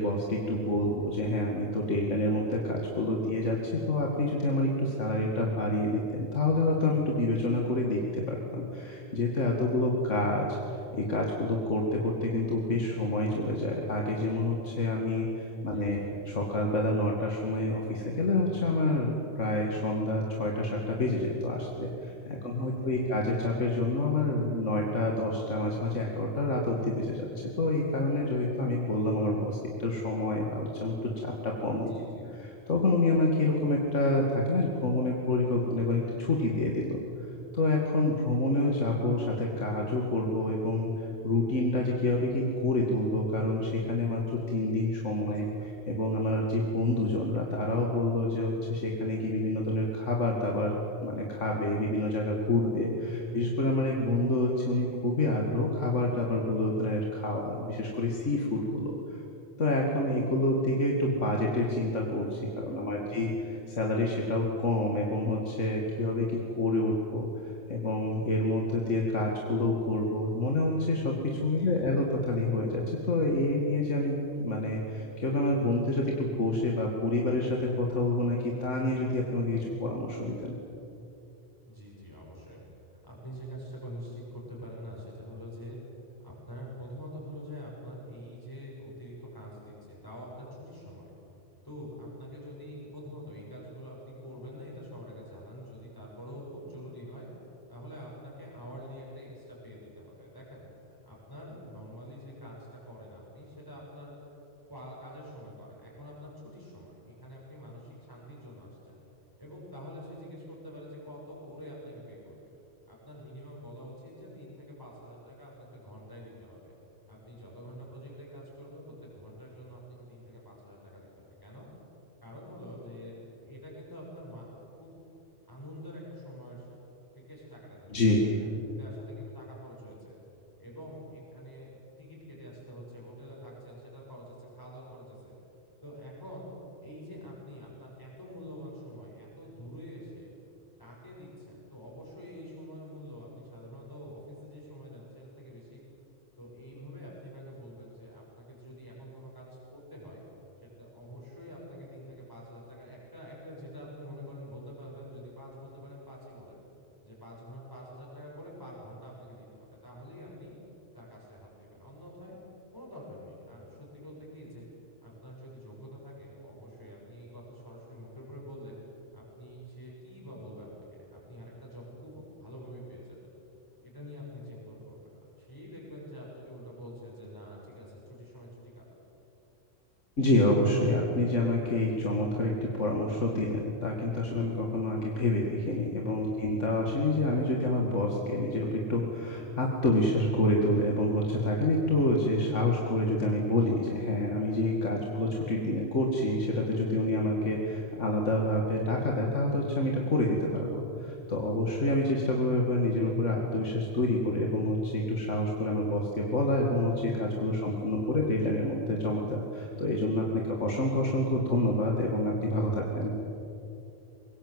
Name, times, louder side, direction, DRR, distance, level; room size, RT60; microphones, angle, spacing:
voice 1, 0.0-31.9 32.7-37.0 37.5-45.5 45.9-50.7 51.0-59.2 59.6-80.5 127.9-128.2 180.2-213.1, left 1 dB, 75° left, -1 dB, 2.6 m, -28 dB
voice 2, 0.5-1.1 15.7-16.2 22.5-23.1 31.8-32.2 45.3-45.7 53.2-53.5 62.7-63.2 71.6-72.0 81.7-82.6 83.0-85.8 86.2-91.1 91.6-97.3 97.7-100.6 101.0-102.6 102.9-104.1 104.7-109.0 109.4-112.5 112.9-116.7 117.1-121.7 122.2-123.1 123.4-124.5 124.7-125.2 125.5-126.7 127.1-128.5 128.8-130.2 130.6-135.3 135.8-136.5 136.8-140.3 140.8-145.8 146.4-150.2 150.6-156.6 157.0-160.5 160.9-162.4 162.7-164.7 165.0-168.7 169.1-173.3 173.8-175.0 175.4-178.8 186.3-186.5 194.9-195.4 207.6-207.8 208.3-208.4, equal, 15° left, -5 dB, 6.7 m, -46 dB
24.5 x 22.5 x 8.1 m, 2.8 s
omnidirectional pair, 1.3 m